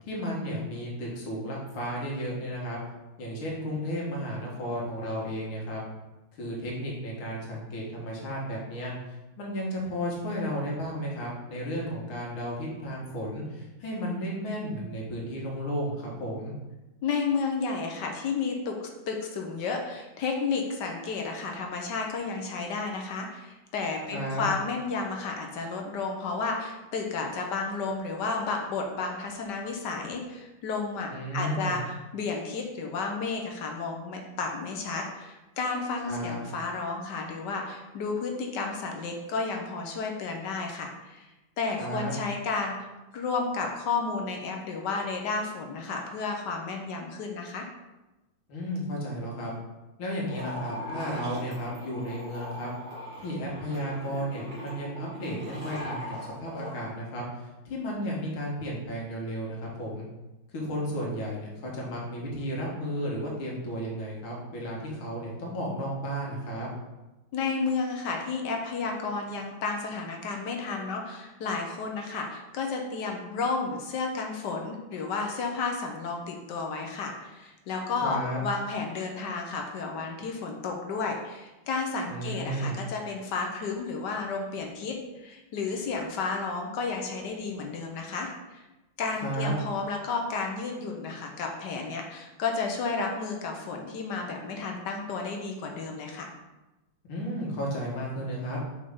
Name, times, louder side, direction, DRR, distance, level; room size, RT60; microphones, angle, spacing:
voice 1, 0.0-2.8 3.2-5.8 6.4-8.9 9.4-16.5 24.1-24.5 31.1-31.8 36.0-36.4 41.8-42.1 48.5-49.5 50.0-52.7 53.2-57.2 57.7-60.0 60.5-66.7 78.0-78.4 82.0-82.8 89.2-89.5 97.1-98.6, equal, 85° left, -3 dB, 2.2 m, -33 dB
voice 2, 17.0-41.3 41.6-42.7 43.1-47.7 67.3-88.6 89.0-96.3, left 4 dB, 65° left, 2 dB, 1.3 m, -32 dB
sound 1, 50.2-56.8, equal, 50° right, 2.1 m, -40 dB
5.4 x 5.1 x 3.6 m, 1.1 s
omnidirectional pair, 2.2 m